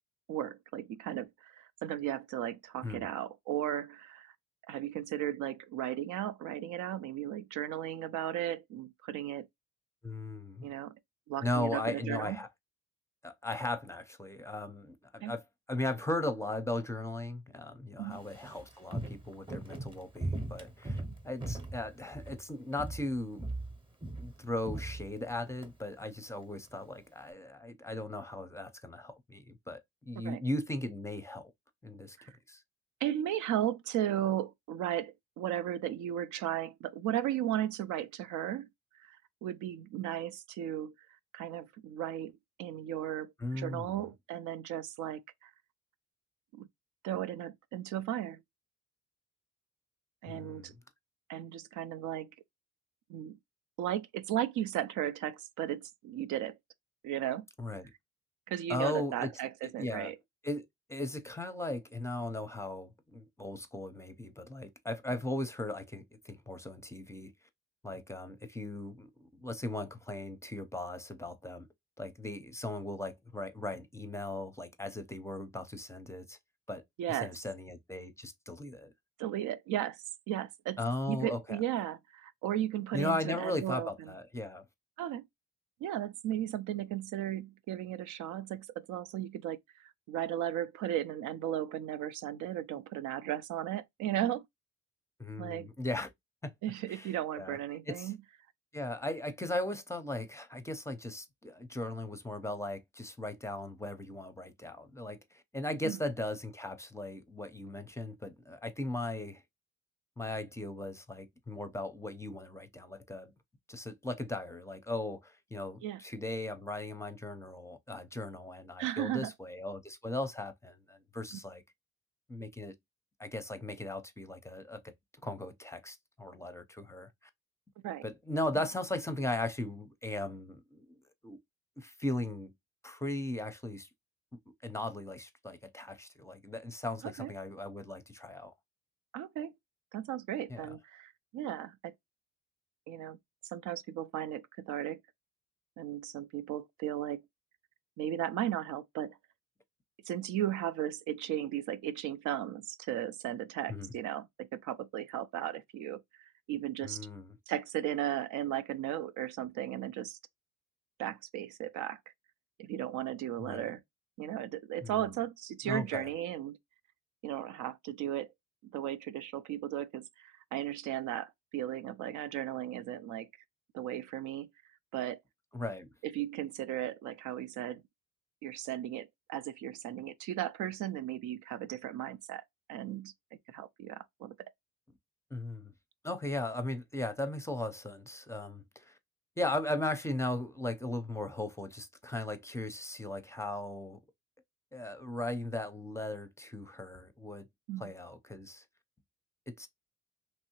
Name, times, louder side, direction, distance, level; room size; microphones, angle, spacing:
voice 1, 0.3-4.3 4.7-9.5 10.6-10.9 11.3-12.4 15.2-15.3 18.0-18.2 30.2-30.4 32.2-32.4 33.0-38.7 39.0-40.9 41.3-42.3 42.6-45.5 46.5-46.7 47.0-48.4 50.2-50.7 51.3-52.3 53.1-53.4 53.8-56.6 57.0-57.4 58.5-60.2 77.0-77.3 79.2-80.8 81.1-83.9 85.0-85.2 85.8-94.4 95.4-95.7 96.6-98.2 105.8-106.0 115.8-116.0 118.8-119.3 127.8-128.0 137.0-137.3 139.1-139.5 139.9-141.9 142.9-143.2 143.5-145.0 145.8-147.2 148.0-149.2 150.1-157.0 157.5-160.2 161.0-162.0 162.6-163.8 164.2-166.6 167.2-168.3 168.7-173.3 173.7-174.5 174.9-175.2 176.0-177.8 178.4-182.4 182.7-183.1 183.5-184.4 197.7-197.9, right 12 dB, 75° right, 0.4 m, -36 dB
voice 2, 10.0-10.7 11.4-12.5 13.2-15.4 15.7-23.5 24.2-31.5 31.8-32.2 32.5-32.6 43.4-44.0 50.3-50.7 57.6-57.9 58.7-59.3 59.6-60.1 60.4-67.3 67.8-69.1 69.3-71.7 72.0-76.4 76.7-76.8 77.1-78.9 80.8-81.6 82.9-84.6 95.2-96.1 96.4-96.5 96.9-97.6 97.9-98.1 98.7-109.4 110.2-113.3 113.7-121.6 122.3-122.7 123.2-124.9 125.2-127.1 128.0-131.0 131.2-131.4 131.8-132.5 132.8-133.9 134.6-138.5 140.5-140.7 153.7-153.9 156.8-157.3 163.4-163.7 164.8-165.1 165.6-166.1 175.5-175.9 185.3-185.7 186.0-189.0 189.4-194.0 194.7-197.5 197.8-198.6 199.5-199.7, left 1 dB, 10° left, 0.5 m, -38 dB
Walk footsteps, 18.1-22.5 22.7-23.1 23.4-25.7 26.0-26.1, right 2 dB, 15° right, 0.8 m, -39 dB
3.0 x 2.6 x 2.9 m
cardioid pair, 90°, 30 cm